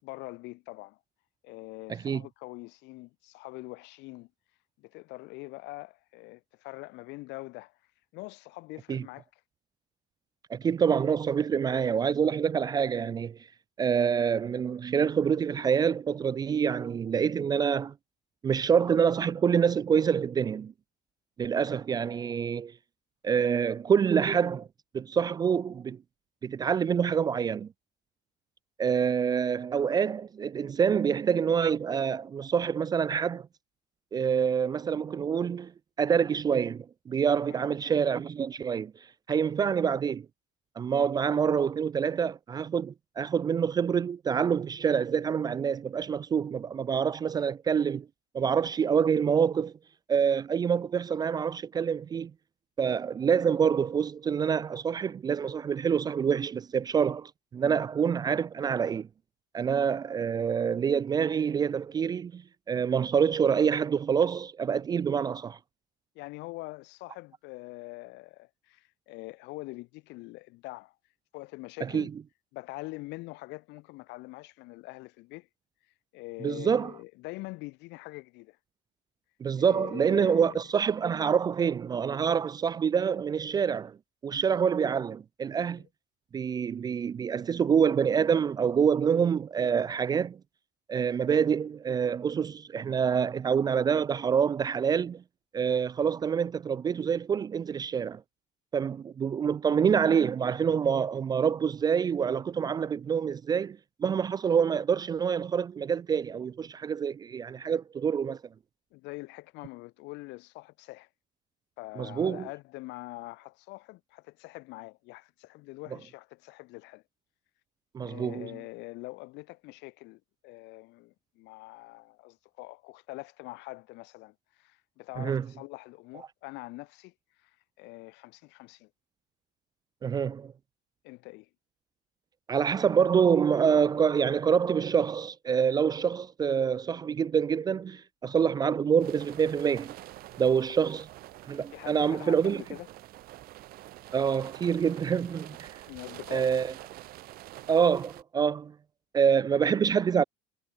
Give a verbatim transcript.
بره البيت طبعا. آه، صحاب اكيد. الكويسين، صحاب الوحشين، بتقدر ايه بقى آه، تفرق ما بين ده وده. نوع الصحاب بيفرق اكيد معاك. اكيد طبعا نقص بيفرق معايا، وعايز اقول لحضرتك على حاجه يعني. آه، من خلال خبرتي في الحياه الفتره دي يعني لقيت ان انا مش شرط ان انا صاحب كل الناس الكويسه اللي في الدنيا، للاسف يعني. آه، كل حد بتصاحبه بت- بتتعلم منه حاجه معينه. آه، في اوقات الانسان بيحتاج ان هو يبقى مصاحب مثلا حد، آه، مثلا ممكن نقول ادرج شويه، بيعرف يتعامل شارع مثلا شويه، هينفعني بعدين. اما اقعد معاه مره واثنين وثلاثه هاخد هاخد منه خبره تعلم في الشارع، ازاي اتعامل مع الناس، ما بقاش مكسوف، ما بق- ما بعرفش مثلا اتكلم، ما بعرفش اواجه المواقف. آه، اي موقف يحصل معايا ما اعرفش اتكلم فيه. فلازم برضه في وسط ان انا اصاحب، لازم اصاحب الحلو وصاحب الوحش، بس بشرط ان انا اكون عارف انا على ايه. انا آه، ليا دماغي، ليا تفكيري، آه، ما انخرطش ورا اي حد وخلاص، ابقى تقيل بمعنى اصح. يعني هو الصاحب آه، آه، هو اللي بيديك ال- الدعم في وقت المشاكل. اكيد. بتعلم منه حاجات ممكن ما اتعلمهاش من الاهل في البيت. بالظبط. آه، دايما بيديني حاجة جديدة. بالظبط، لان هو آه، الصاحب انا هعرفه فين؟ ما انا هعرف الصاحبي ده من الشارع، والشارع هو اللي بيعلم. الاهل بي بي بيأسسوا جوه البني ادم او جوه ابنهم آه، حاجات، آه، مبادئ، آه، اسس. احنا اتعودنا على ده، ده حرام، ده حلال. آه، خلاص تمام، انت اتربيته زي الفل، انزل الشارع. فبيبقوا مطمنين عليه، هم عارفين هم هم ربوا ازاي وعلاقتهم عامله بابنهم ازاي. مهما حصل هو ما يقدرش ان هو ينخرط في مجال تاني او يخش حاجه زي يعني حاجه تضره مثلا. زي الحكمة ما بتقول الصاحب ساحب. فعلى مظبوط. قد ما هتصاحب هتتسحب معاه، يا هتتسحب للوحش يا هتتسحب للحلو. مظبوط. آه، لو قابلتك مشاكل آه، مع أصدقائك واختلفت مع حد مثلا، بتعرف مهم. تصلح الأمور. أنا عن نفسي آه، خمسين خمسين. مهم. أنت إيه؟ على حسب برضو م- آه، ق- يعني قرابتي بالشخص. آه، لو الشخص آه، صاحبي جدا جدا، اصلح معاه الامور بنسبه مية في المية. لو الشخص في حد انا في مننا عندنا العموم. كده. اه كتير جدا. من أصدقائك. اه اه. آه، آه، ما بحبش حد يزعل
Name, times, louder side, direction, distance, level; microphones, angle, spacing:
voice 1, 0.0-1.0 1.4-4.3 4.8-7.8 8.1-9.3 37.5-37.8 66.1-70.9 71.3-72.1 72.5-75.5 76.1-78.6 79.6-80.6 108.9-111.1 111.8-117.0 118.0-127.1 127.4-128.9 131.0-131.5 141.7-142.9 145.9-146.5, left 23 dB, 65° left, 4.2 m, -44 dB
voice 2, 1.9-2.2 8.9-9.0 10.5-13.4 13.8-17.9 18.4-20.7 21.4-22.7 23.2-24.7 24.9-26.0 26.4-27.7 28.8-33.5 34.1-35.7 36.0-38.9 39.3-40.3 40.8-48.1 48.3-49.7 50.1-52.3 52.8-59.1 59.5-65.6 71.9-72.1 76.4-76.9 79.4-84.0 84.2-85.8 86.3-90.4 90.9-95.2 95.5-98.2 98.7-108.4 112.0-112.5 117.9-118.5 125.2-125.5 130.0-130.5 132.5-139.9 140.4-141.0 141.5-142.6 144.1-145.7 146.3-146.7 147.7-148.7 149.1-150.2, right 7 dB, 20° right, 0.5 m, -26 dB
sound 1, 139.0-148.2, right 17 dB, 50° right, 3.5 m, -47 dB
cardioid pair, 175°, 19 cm